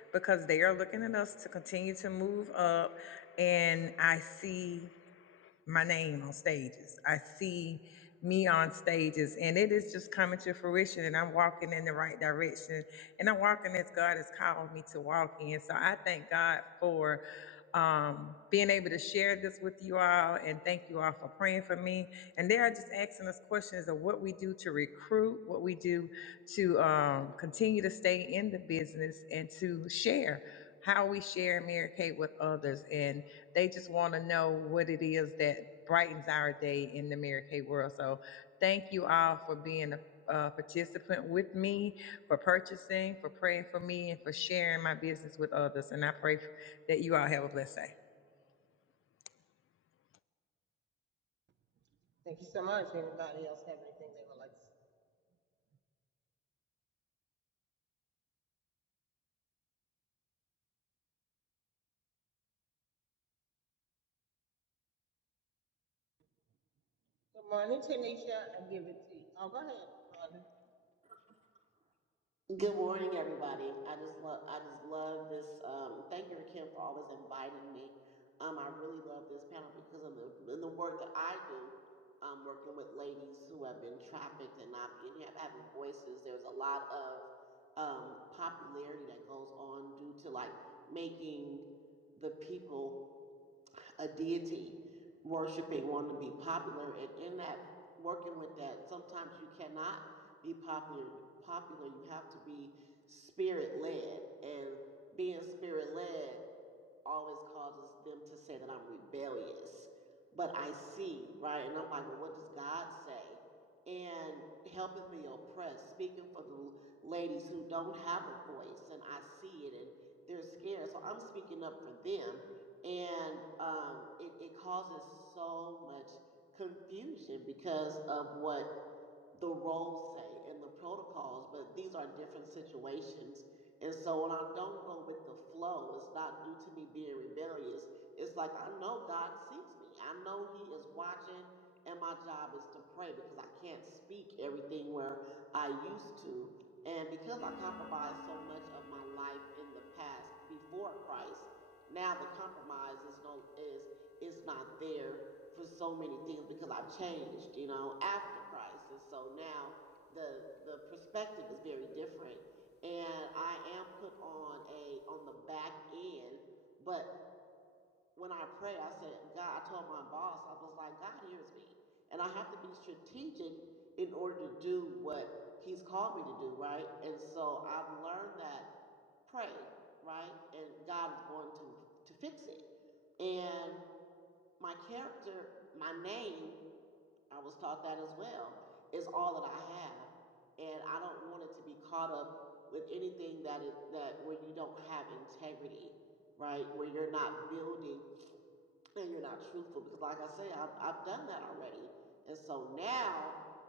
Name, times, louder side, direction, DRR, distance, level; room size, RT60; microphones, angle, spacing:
voice 1, 0.0-4.9 5.7-6.7 7.0-40.0 40.3-47.9, left 11 dB, 75° left, 19 dB, 0.5 m, -33 dB
voice 2, 52.3-54.5 67.3-70.4, right 7 dB, 55° right, 11 dB, 0.9 m, -41 dB
voice 3, 72.5-77.9 78.4-81.7 82.2-87.2 87.8-90.5 90.9-91.6 92.2-92.9 93.7-94.7 95.2-97.6 98.0-100.0 100.4-102.7 103.1-104.8 105.1-106.4 107.0-109.9 110.3-113.4 113.9-116.7 117.0-119.9 120.3-122.4 122.8-126.2 126.5-128.7 129.3-133.4 133.8-137.9 138.2-141.5 141.9-146.5 146.8-151.4 151.9-153.8 154.2-155.2 155.5-159.7 160.1-162.4 162.8-166.4 166.8-167.0 168.2-171.7 172.1-173.5 174.0-175.3 175.6-178.6 179.3-179.7 180.0-181.7 182.1-182.6 183.2-183.8 184.6-185.5 185.7-186.5 187.3-188.5 188.9-190.1 190.6-192.3 192.7-195.9 196.4-198.4 199.0-201.9 202.3-203.3, right 3 dB, 30° right, 4 dB, 2.7 m, -44 dB
sound 1, 147.4-162.5 162.8-163.1 163.5-163.6 164.1-164.2 164.6-164.7 165.0-165.1, left 4 dB, 50° left, 2.8 m, -60 dB
29.0 x 17.5 x 8.0 m, 2.2 s
wide cardioid pair, 130°, 21 cm